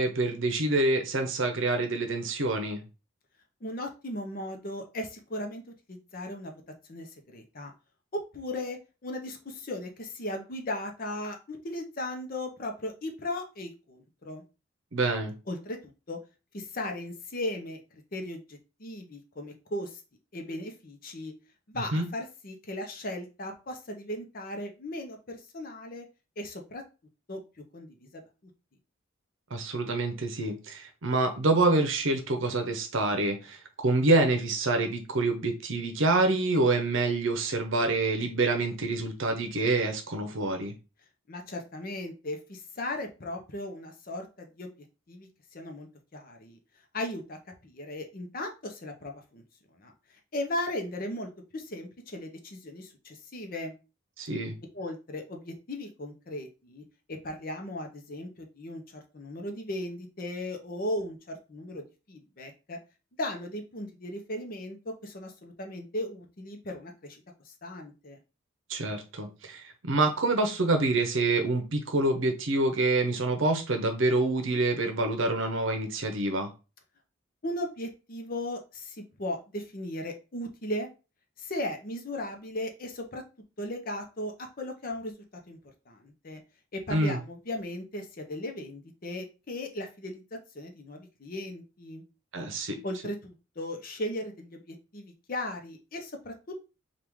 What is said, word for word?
per decidere senza creare delle tensioni? Un ottimo modo è sicuramente utilizzare una votazione segreta, oppure una discussione che sia guidata utilizzando proprio i pro e i contro. Bene, Oltretutto, fissare insieme criteri oggettivi come costi e benefici va a mh-mh, far sì che la scelta possa diventare meno personale e soprattutto più condivisa da tutti. assolutamente sì. Ma dopo aver scelto cosa testare, conviene fissare piccoli obiettivi chiari o è meglio osservare liberamente i risultati che escono fuori? Ma certamente fissare proprio una sorta di obiettivi che siano molto chiari aiuta a capire intanto se la prova funziona e va a rendere molto più semplice le decisioni successive. Sì, Inoltre, obiettivi concreti, e parliamo ad esempio di un certo numero di vendite o un certo numero di feedback, danno dei punti di riferimento che sono assolutamente utili per una crescita costante. certo. Ma come posso capire se un piccolo obiettivo che mi sono posto è davvero utile per valutare una nuova iniziativa? Un obiettivo si può definire utile se è misurabile e soprattutto legato a quello che è un risultato importante e Mh, parliamo ovviamente sia delle vendite che la fidelizzazione di nuovi clienti. eh sì, sì. Oltretutto, scegliere degli obiettivi chiari e soprattutto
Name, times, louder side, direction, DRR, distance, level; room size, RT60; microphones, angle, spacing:
voice 1, 0.0-2.8 14.9-15.3 21.9-22.1 29.5-40.7 54.2-54.5 68.7-76.5 86.9-87.2 92.3-92.8, right 2 dB, 70° right, 5 dB, 0.7 m, -26 dB
voice 2, 3.6-5.6 5.9-6.6 6.9-7.7 8.1-14.4 15.5-15.8 16.1-16.2 16.5-20.0 20.3-21.3 21.7-26.0 26.4-26.8 27.3-27.4 27.7-28.2 41.3-44.7 45.1-45.9 46.1-46.6 46.9-47.4 47.6-49.4 49.8-49.9 50.3-53.7 54.7-62.8 63.2-68.2 77.4-80.9 81.4-83.2 83.6-85.1 85.5-85.6 85.9-86.4 86.7-90.2 90.5-92.0 92.8-96.6, left 1 dB, 45° left, 4 dB, 0.7 m, -37 dB
3.6 x 2.4 x 4.5 m, 0.30 s
head